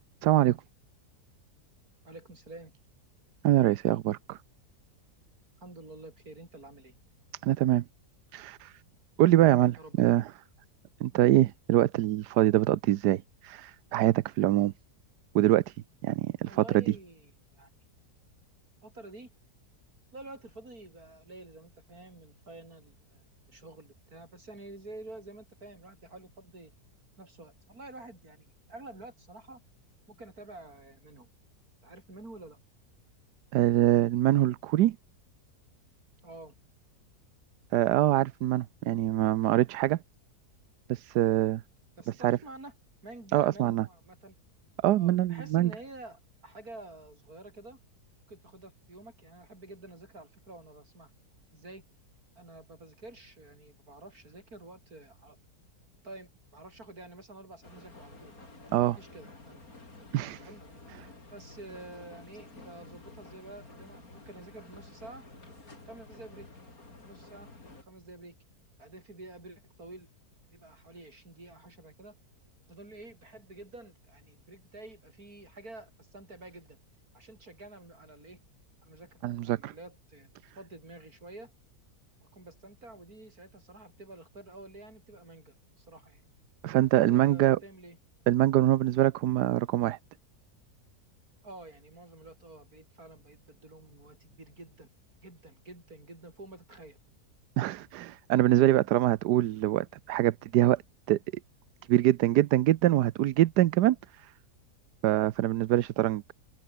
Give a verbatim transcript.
السلام عليكم. وعليكم السلام. انا يا ريس، ايه اخبارك؟ الحمد لله، والله بخير. انت اللي عامل ايه؟ انا تمام. قول لي بقى يا معلم، يا رب دايما. آه، انت ايه الوقت الفاضي ده بتقضيه ازاي في حياتك في العموم؟ ودلوقتي يعني والله الفترة دي. يعني الفترة دي، لا، الوقت الفاضي بقى قليل زي ما انت فاهم، من فاينل وشغل بتاع. بس يعني زي زي ما انت فاهم، الواحد بيحاول يفضي نفسه وقت. والله الواحد يعني اغلب الوقت الصراحة ممكن اتابع منهم. عارف منه ولا لا؟ آه، المنهو الكوري. اه. اه، آه، عارف المنهو، يعني ما ما قريتش حاجة. بس آه بس بس انت عارف. تسمع عنها اه، مانجا اسمع منهو عنها. عامة. اه، اه، من بحس ان المانجا. هي حاجه صغيره كده، ممكن تاخدها في يومك. يعني انا بحب جدا اذاكر على فكره وانا بسمعها. ازاي؟ انا ما بذاكرش، يعني ما بعرفش اذاكر وقت ع- تايم. ما بعرفش اخد يعني مثلا اربع ساعات مذاكره على طول. اه. مفيش كده. حلو. بس آه، يعني ايه بظبطها ازاي بقى؟ إن انا ممكن اذاكر في نص ساعه، خمس دقايق بريك. نص ساعه، خمس دقايق بريك. بعدين في بقى بريك طويل، بيبقى حوالي عشرين دقيقه او حاجه شبه كده. ده اللي ايه بحب جدا، يعني البريك بتاعي يبقى فيه حاجه بستمتع بيها جدا، عشان تشجعني على على الايه، على المذاكره. عن او المذاكرة. اللي هي ت- تفضي دماغي شويه، واكون بستمتع. ودي ساعتها الصراحه بتبقى الاختيار الاول ليه، يعني بتبقى مانجا الصراحه يعني. فانت انت المانجا بتعمل ايه؟ المانجا والمنهو بالنسبة لك هم رقم واحد. اه، يعني معظم الوقت اه بقيت فعلا بقيت بدلهم وقت كبير جدا جدا جدا جدا، فوق ما تتخيل. انا بالنسبة لي بقى، طالما هتقول وقت حاجة بتديها وقت كبير جدا جدا جدا، وهتقول جدا كمان، ف- فانا بالنسبة لي شطرنج.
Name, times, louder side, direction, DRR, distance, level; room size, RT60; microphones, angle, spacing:
voice 1, 0.2-0.6 3.4-4.4 7.4-7.8 8.3-8.7 9.2-10.2 11.0-14.7 15.3-15.8 16.0-16.8 33.5-35.0 37.7-40.0 40.9-41.6 42.1-42.4 43.3-43.8 44.8-45.7 58.7-59.0 60.1-60.4 79.2-79.7 86.6-87.6 88.3-90.0 97.6-100.8 101.1-101.2 101.9-104.3 105.0-106.2, right 14 dB, 80° right, 1.3 m, -24 dB
voice 2, 2.0-2.7 5.6-7.0 9.8-10.2 16.5-17.7 18.8-19.3 20.1-23.2 23.5-26.7 27.2-29.6 30.1-31.3 31.8-32.6 36.2-36.5 42.0-42.7 43.0-44.4 44.9-47.8 48.3-51.1 51.5-51.8 52.4-55.4 56.0-58.3 58.9-59.6 60.4-60.6 61.3-65.3 65.9-66.5 67.1-67.5 67.9-68.4 68.8-70.1 70.5-72.2 72.7-76.8 77.1-78.4 78.8-81.5 82.2-86.2 87.1-88.0 91.4-94.9 95.2-97.0, right 2 dB, 60° right, 6.9 m, -49 dB
sound 1, 57.6-67.8, left 2 dB, 60° left, 5.5 m, -51 dB
open air
omnidirectional pair, 1.7 m